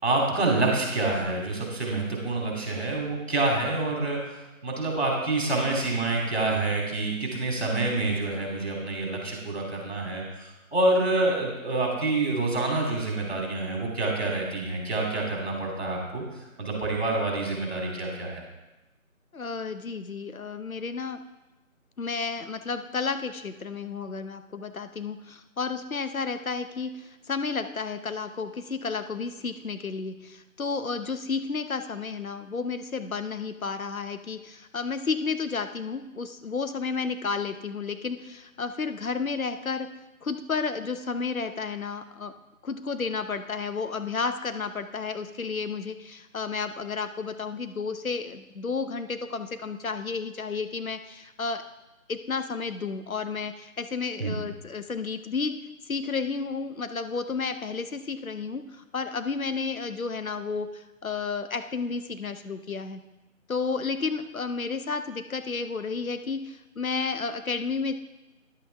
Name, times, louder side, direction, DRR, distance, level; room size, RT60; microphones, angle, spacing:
voice 1, 0.0-4.2 4.6-16.2 16.6-18.4 54.2-54.4, right 2 dB, 45° right, -1 dB, 2.9 m, -27 dB
voice 2, 19.3-21.2 22.0-39.9 40.2-42.3 42.6-51.6 52.1-55.5 55.9-63.0 63.5-67.9, left 4 dB, 75° left, 9 dB, 0.8 m, -32 dB
10.5 x 8.1 x 3.4 m, 1.0 s
figure-of-eight pair, 160°, 42 cm